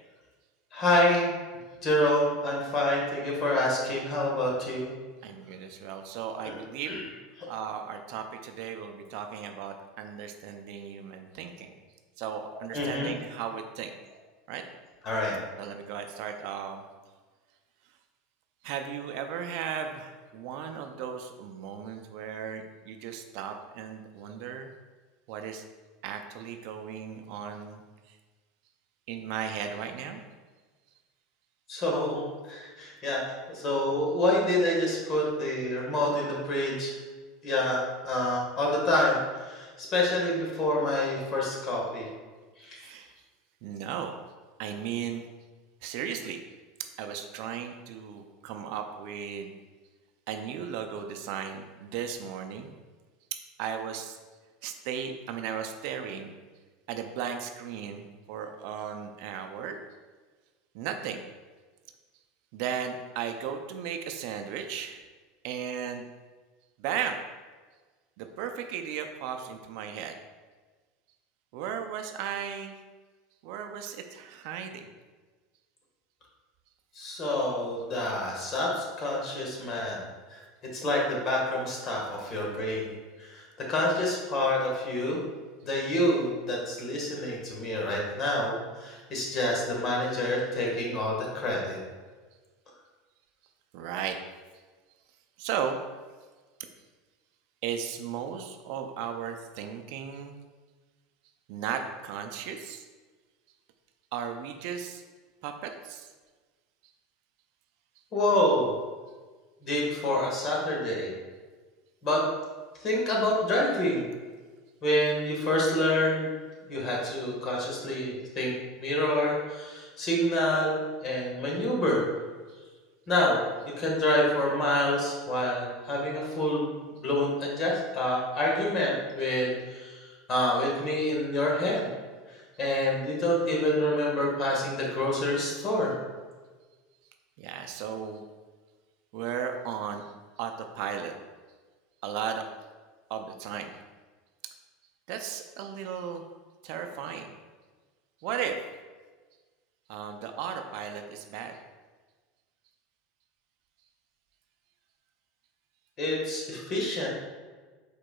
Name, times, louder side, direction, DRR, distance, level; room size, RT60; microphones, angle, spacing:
voice 1, 0.7-1.3 1.8-4.9 6.4-6.5 6.9-7.0 12.7-13.1 15.0-15.3 31.7-36.9 37.4-37.8 38.0-42.1 42.6-42.8 76.9-80.0 80.3-80.4 80.7-82.9 83.2-83.4 83.7-85.2 85.6-91.8 108.1-108.7 109.6-111.1 112.0-112.2 112.8-114.1 114.8-116.3 116.7-118.5 118.8-122.0 123.1-131.9 132.3-135.9 156.0-157.1, left 1 dB, 40° left, -2 dB, 1.5 m, -27 dB
voice 2, 5.2-7.0 7.5-11.7 12.2-13.9 14.5-14.6 15.6-16.8 18.6-24.7 25.3-25.6 26.0-27.8 28.1-28.2 29.1-30.2 42.7-43.1 43.6-44.2 44.6-45.3 45.8-46.4 47.0-49.5 50.3-52.7 53.6-54.2 54.6-56.3 56.9-59.8 60.7-61.2 62.5-65.0 65.4-66.0 66.8-67.2 68.2-70.1 71.5-72.8 73.4-74.9 93.7-94.2 95.4-95.8 97.6-100.3 101.5-102.9 104.1-105.0 105.4-106.1 137.4-138.2 139.1-140.1 140.4-141.1 142.0-142.4 143.1-143.8 145.1-146.2 146.6-147.3 148.2-148.6 149.9-151.6, right 8 dB, 65° right, 6 dB, 0.4 m, -36 dB
4.7 x 4.4 x 2.3 m, 1.4 s
hypercardioid pair, 100°, 0 cm